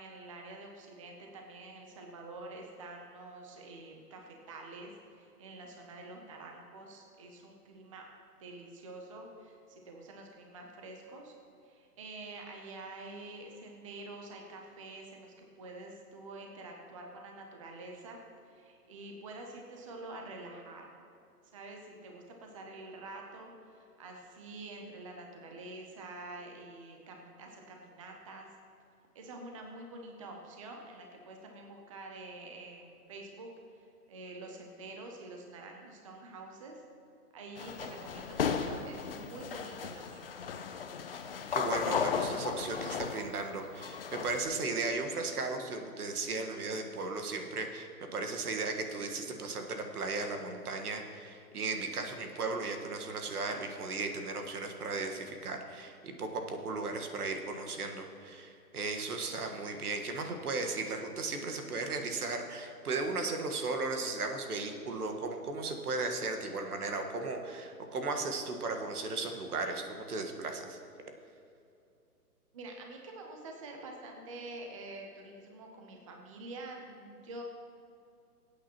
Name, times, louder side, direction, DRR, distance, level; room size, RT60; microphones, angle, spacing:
voice 1, 0.0-8.1 8.4-11.3 11.6-18.2 18.5-20.9 21.5-28.5 29.1-33.5 33.7-36.8 37.3-40.3 72.5-77.4, right 2 dB, 20° right, 1 dB, 0.6 m, -47 dB
sound 1, 37.6-44.4, left 6 dB, 40° left, 0.5 m, -35 dB
voice 2, 41.5-70.8, right 3 dB, 75° right, 4 dB, 1.5 m, -36 dB
22.0 x 8.6 x 3.0 m, 2.6 s
hypercardioid pair, 155°, 46 cm